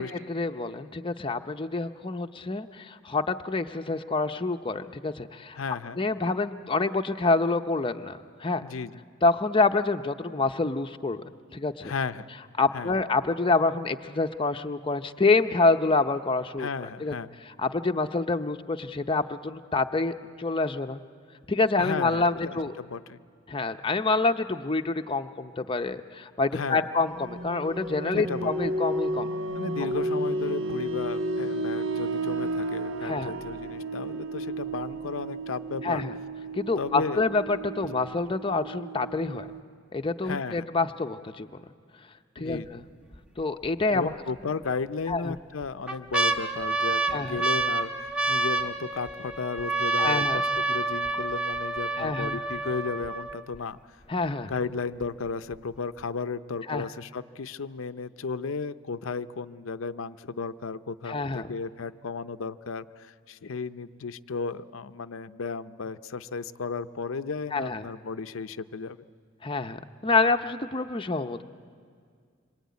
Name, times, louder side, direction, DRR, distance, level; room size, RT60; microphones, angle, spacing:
voice 1, 0.0-5.6 6.0-8.6 9.2-11.2 11.5-11.9 12.6-17.1 17.6-21.0 21.5-22.7 23.5-29.3 33.0-33.3 35.8-36.1 36.5-39.5 39.9-41.5 42.4-42.8 43.4-44.1 45.1-45.3 47.1-47.4 50.0-50.4 52.0-52.4 54.1-54.5 56.7-56.8 61.1-61.5 67.5-67.8 69.4-71.4, left 3 dB, 25° left, 6 dB, 0.7 m, -27 dB
voice 2, 5.6-6.0 8.6-9.0 11.8-12.3 12.7-13.0 16.6-17.3 21.8-23.2 26.5-26.9 28.1-28.5 29.6-36.1 36.8-37.2 40.2-40.7 42.4-42.7 43.9-54.0 54.5-69.0, left 4 dB, 80° left, 11 dB, 0.6 m, -34 dB
sound 1, 27.1-39.6, right 2 dB, 75° right, 1.1 m, -32 dB
sound 2, 42.7-43.1 43.6-43.7 44.6-45.1 45.6-53.6 54.3-54.4 54.5-55.0 55.5-55.6, right 3 dB, 5° right, 1.3 m, -28 dB
25.0 x 24.5 x 9.5 m, 2.1 s
head